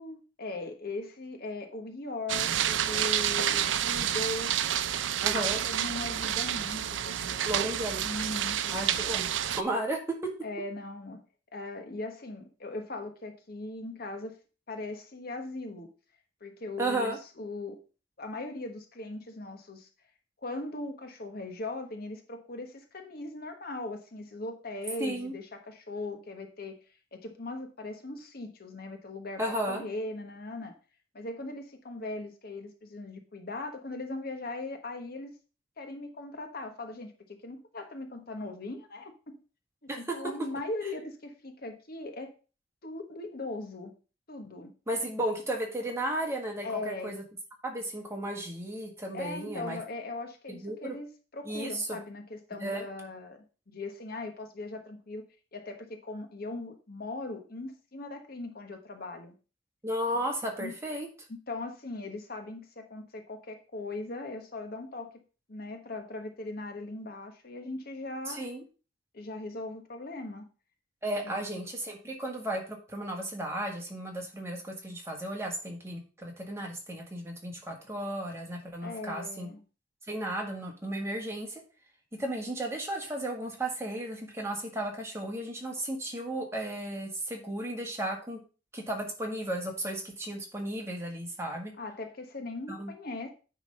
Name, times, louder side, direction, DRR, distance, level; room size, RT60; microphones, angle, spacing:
voice 1, 0.0-4.5 5.2-7.5 8.0-9.2 10.4-11.2 11.5-14.3 14.7-15.9 16.4-17.8 18.2-19.9 20.4-26.8 27.1-30.7 31.1-35.3 35.8-39.4 39.9-42.3 42.8-43.9 44.3-44.7 46.6-47.2 49.1-59.3 60.6-60.7 61.3-65.2 65.5-68.4 69.1-70.4 71.2-71.5 78.8-79.6 91.8-93.3, left 2 dB, 55° left, 5 dB, 1.3 m, -39 dB
sound 1, 2.3-9.6, right 10 dB, 90° right, 0.5 m, -29 dB
voice 2, 5.2-5.6 7.5-8.1 8.7-10.3 16.8-17.2 25.0-25.3 29.4-29.8 39.9-40.1 44.9-47.2 47.6-49.8 50.5-51.0 51.5-52.0 52.5-52.8 59.8-61.1 68.3-68.6 71.0-79.5 80.1-81.5 82.2-88.4 88.7-91.7 92.7-92.9, right 1 dB, 15° right, 0 dB, 1.9 m, -34 dB
9.6 x 3.7 x 5.6 m, 0.35 s
head